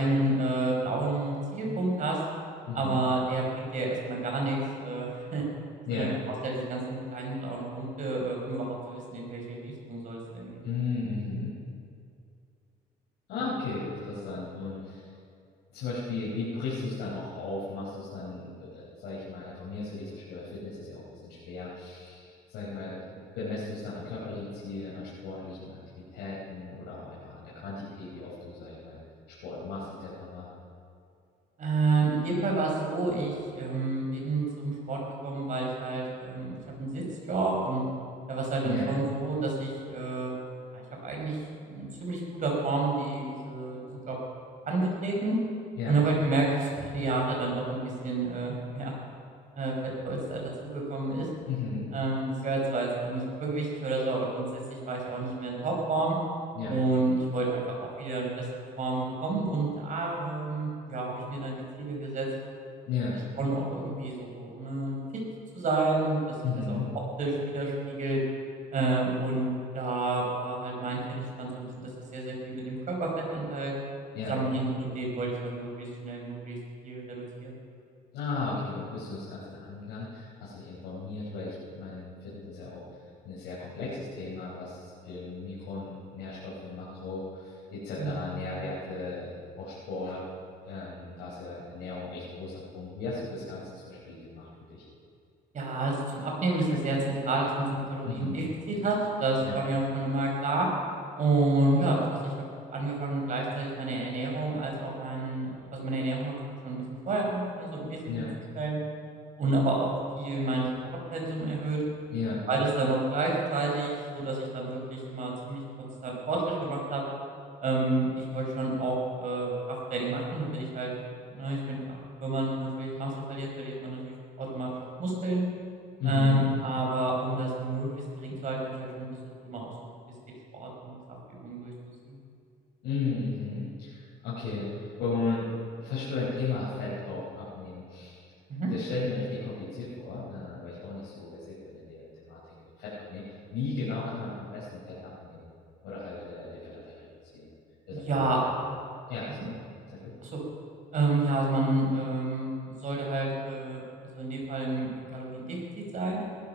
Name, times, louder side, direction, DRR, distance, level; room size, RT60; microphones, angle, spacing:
voice 1, 0.0-2.2 2.7-5.4 5.9-6.2 6.4-10.7 31.6-37.8 38.3-40.3 40.7-41.4 41.7-44.2 44.7-45.4 45.9-48.9 49.5-49.8 50.0-51.3 51.9-56.2 56.6-62.3 63.4-65.0 65.5-66.3 66.7-66.8 67.2-68.2 68.7-73.7 74.2-76.6 76.8-77.6 88.0-88.3 95.5-100.7 101.2-102.3 102.7-108.3 108.5-108.8 109.4-109.9 110.2-111.8 112.5-117.0 117.6-119.5 119.9-120.9 121.3-125.4 126.0-129.1 129.4-129.7 130.5-130.9 131.3-131.7 132.1-132.2 138.5-138.7 147.9-148.4 150.2-150.4 150.9-156.2, right 2 dB, 45° right, -1 dB, 5.0 m, -30 dB
voice 2, 2.6-3.0 5.9-6.1 10.6-11.5 13.3-15.1 15.7-25.8 26.1-29.0 29.4-30.5 38.6-38.9 45.7-45.9 51.5-51.9 56.5-56.7 62.9-63.2 66.4-66.9 74.1-74.3 78.1-82.8 83.2-90.2 90.6-94.8 98.0-98.4 99.4-99.6 108.1-108.3 112.1-112.4 126.0-126.4 132.8-135.5 135.8-138.2 138.7-142.4 142.8-145.4 145.8-146.9 147.3-147.5 147.9-148.4 149.1-149.5 150.0-150.1, left 4 dB, 90° left, -8 dB, 4.4 m, -35 dB
19.0 x 12.5 x 5.8 m, 2.4 s
cardioid pair, 110°, 17 cm